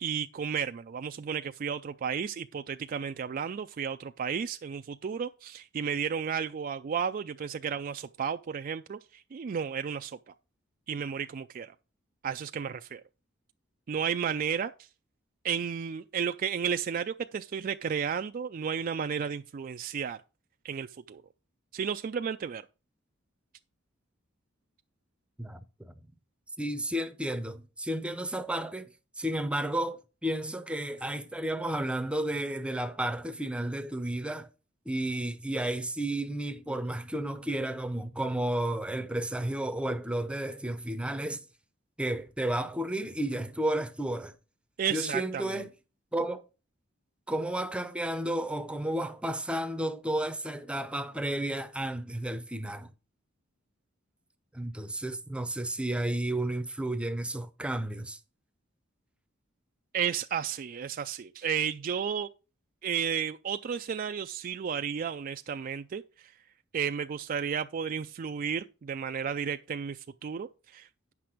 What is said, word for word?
y comérmelo. Vamos a suponer que fui a otro país, hipotéticamente hablando, fui a otro país en un futuro y me dieron algo aguado. Yo pensé que era un asopao, por ejemplo, y no, era una sopa. Y me morí como quiera. A eso es que me refiero. No hay manera, en, en lo que, en el escenario que te estoy recreando, no hay una manera de influenciar en el futuro, sino simplemente ver. Claro, claro. Sí, sí entiendo, sí entiendo esa parte. Sin embargo, pienso que ahí estaríamos hablando de, de la parte final de tu vida y, y ahí sí, ni por más que uno quiera, como, como el presagio o el plot de Destino Final es que te va a ocurrir y ya es tu hora, es tu hora. Yo siento es Exactamente. cómo, cómo va cambiando o cómo vas pasando toda esa etapa previa antes del final. Entonces, no sé si ahí uno influye en esos cambios. Es así, es así. Eh, yo, eh, otro escenario sí lo haría, honestamente. Eh, me gustaría poder influir de manera directa en mi futuro.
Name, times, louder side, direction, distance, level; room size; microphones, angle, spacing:
voice 1, 0.0-10.2 10.9-11.7 12.2-13.0 13.9-14.9 15.4-20.2 20.6-21.2 21.7-22.6 44.8-45.6 59.9-62.3 62.8-66.3 66.7-71.1, right 7 dB, 45° right, 0.4 m, -33 dB
voice 2, 25.4-25.9 26.6-34.5 34.9-41.5 42.0-44.3 44.9-45.7 46.1-46.4 47.3-52.9 54.5-58.2, right 1 dB, 5° right, 0.7 m, -32 dB
9.2 x 6.0 x 4.9 m
head